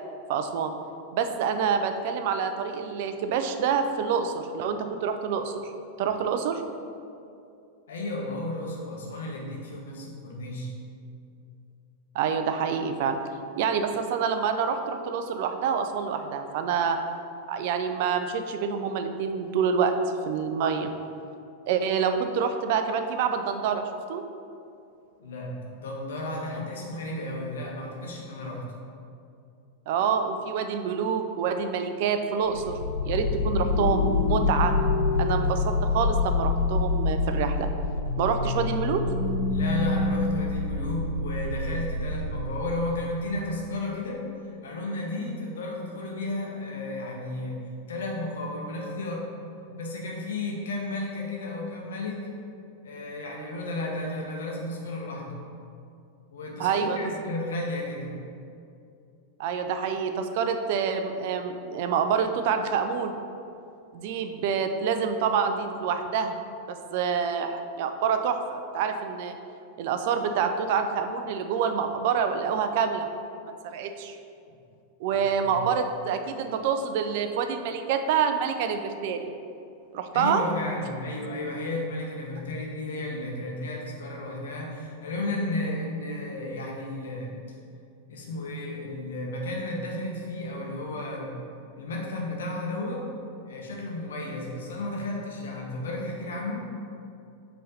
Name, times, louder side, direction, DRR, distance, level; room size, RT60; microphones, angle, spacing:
voice 1, 0.3-0.7 1.1-5.7 6.0-6.6 12.1-13.2 13.6-17.0 17.5-19.9 20.3-20.9 21.7-23.8 24.1-24.2 29.9-32.8 33.0-34.7 35.2-37.7 38.2-39.0 56.6-57.0 59.4-63.1 63.9-66.4 66.7-69.4 69.8-73.1 73.6-74.2 75.0-79.3 79.9-80.4, right 6 dB, 50° right, 7 dB, 0.4 m, -27 dB
voice 2, 7.9-10.7 25.2-28.6 38.4-38.6 39.5-44.2 44.6-47.6 47.9-49.3 49.7-52.3 52.8-55.4 56.3-58.2 75.1-75.7 80.1-87.4 88.1-91.4 91.8-93.0 93.5-96.6, left 2 dB, 60° left, -1 dB, 1.1 m, -33 dB
sound 1, 32.4-43.1, left 3 dB, 80° right, 1.1 m, -26 dB
5.3 x 3.3 x 5.4 m, 2.6 s
figure-of-eight pair, 90°, 0 cm